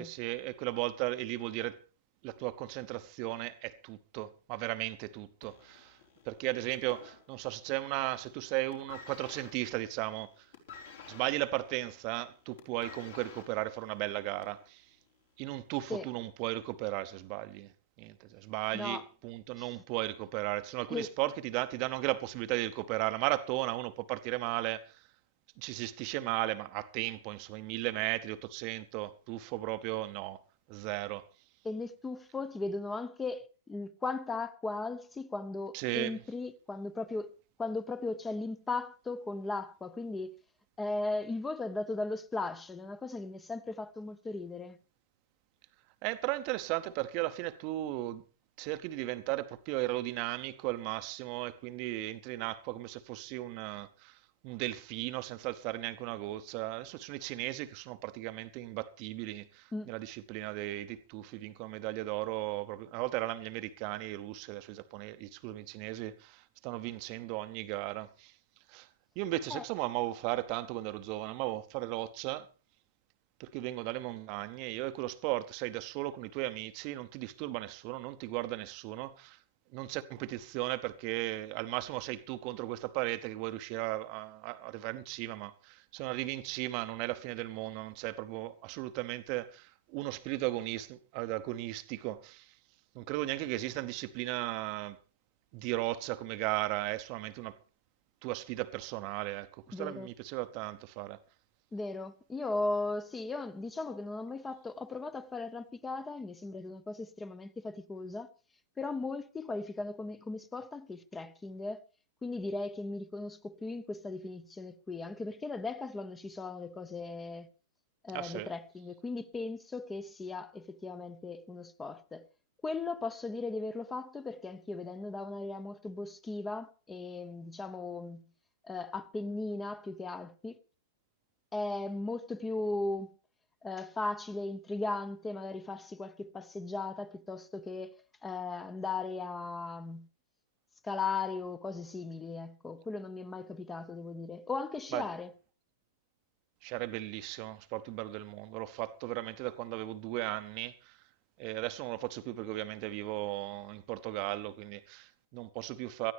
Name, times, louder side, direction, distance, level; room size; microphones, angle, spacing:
voice 1, 0.0-1.8 2.2-6.0 6.2-10.5 11.1-14.8 15.4-17.7 18.0-25.0 25.6-30.4 30.7-31.2 35.7-36.2 46.0-48.2 48.6-54.2 54.4-68.3 68.7-68.9 69.2-72.5 73.4-79.4 79.7-92.5 92.9-95.0 95.5-97.6 98.2-101.2 118.1-118.5 144.9-145.0 146.6-151.0 151.4-156.1, right 17 dB, 40° right, 0.8 m, -36 dB
sound 1, 5.4-7.8 8.0-8.4 8.7-14.7 15.5-15.6, left 6 dB, 60° left, 4.4 m, -52 dB
voice 2, 18.7-19.0 19.6-19.7 20.9-21.1 31.6-37.3 37.6-40.3 40.8-44.8 59.7-59.9 69.5-69.7 99.7-100.1 101.7-108.3 108.8-111.8 112.2-117.5 118.0-122.3 122.6-128.2 128.6-130.6 131.5-133.1 133.6-137.9 138.2-140.1 140.8-145.3, left 3 dB, 10° left, 0.9 m, -37 dB
19.0 x 13.5 x 3.4 m
figure-of-eight pair, 105°, 0 cm